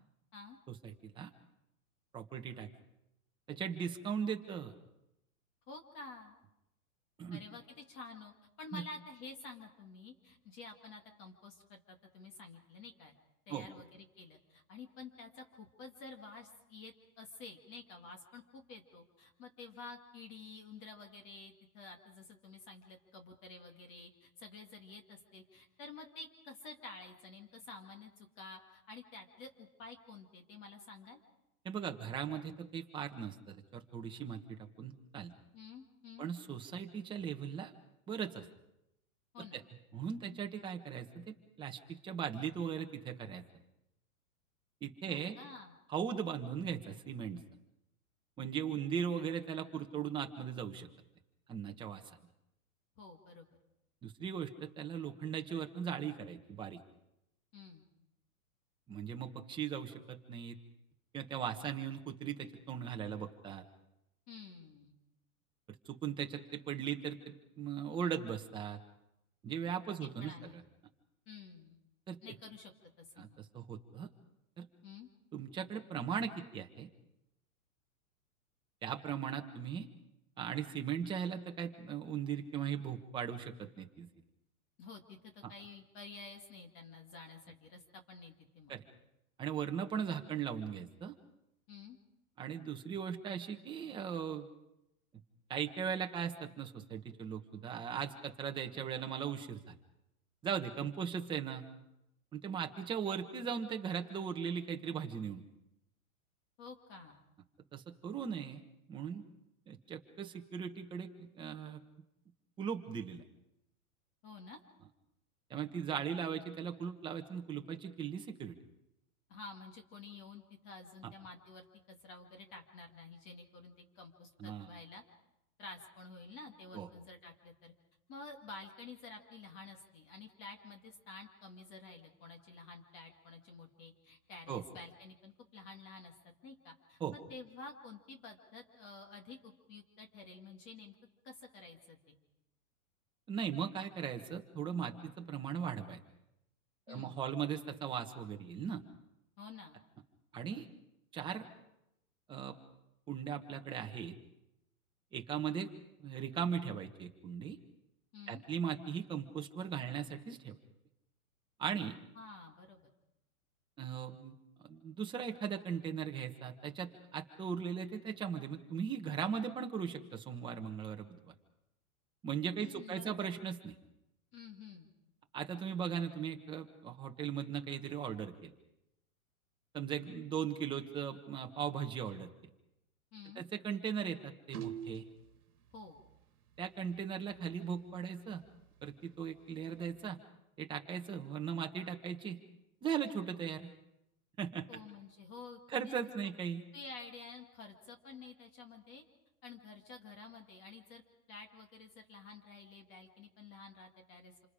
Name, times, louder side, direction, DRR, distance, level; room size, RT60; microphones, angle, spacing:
voice 1, 0.7-1.3 2.1-2.7 3.5-4.7 7.2-7.4 8.7-8.8 13.5-13.7 31.6-35.3 36.2-37.7 38.1-38.4 39.5-39.6 39.9-43.4 44.8-45.4 45.9-47.4 48.4-50.9 51.5-52.0 54.0-56.8 58.9-60.6 61.1-63.6 65.9-68.8 69.4-70.5 72.1-72.2 73.2-74.1 74.6-74.7 75.3-76.9 78.8-79.9 80.4-84.1 85.4-85.5 88.7-88.8 89.4-91.1 92.4-94.5 95.5-99.7 100.4-101.7 102.3-105.4 107.7-108.6 108.9-109.2 109.7-111.8 112.6-113.2 115.5-118.6 121.0-121.1 124.4-124.7 126.7-126.9 134.5-134.6 137.0-137.1 143.3-146.0 146.9-148.8 150.3-150.7 151.1-151.5 152.3-152.6 153.1-154.1 155.1-155.7 156.0-157.6 158.3-160.5 161.6-162.0 163.8-164.3 164.6-171.3 172.2-173.7 175.3-178.5 179.7-182.3 183.4-185.0 186.6-188.4 188.8-190.2 190.6-192.4 192.8-193.7 194.4-194.6 195.7-196.6, right 8 dB, 10° right, 4 dB, 1.3 m, -39 dB
voice 2, 5.7-6.3 7.3-8.3 8.6-13.1 13.5-31.2 35.5-36.3 39.3-39.6 45.1-45.8 53.0-53.5 57.5-57.9 64.3-64.9 70.0-70.6 71.3-71.8 72.2-72.7 73.0-73.4 74.8-75.1 84.8-88.8 91.7-92.0 106.6-107.2 114.2-114.6 119.3-125.0 125.6-127.7 128.1-140.9 141.2-142.1 146.9-147.2 149.4-149.8 158.1-158.4 162.1-162.9 172.6-173.3 174.3-174.9 183.1-183.4 185.7-186.0 194.7-195.9 196.7-199.1 199.4-201.0 201.3-204.5, left 4 dB, 25° left, 4 dB, 2.2 m, -51 dB
tire percussion, 184.5-185.3 187.0-187.1 187.3-187.4 187.9-188.0 188.4-188.5 189.3-190.1, right 9 dB, 85° right, 1.6 m, -43 dB
28.0 x 26.5 x 5.0 m, 0.85 s
hypercardioid pair, 160°, 43 cm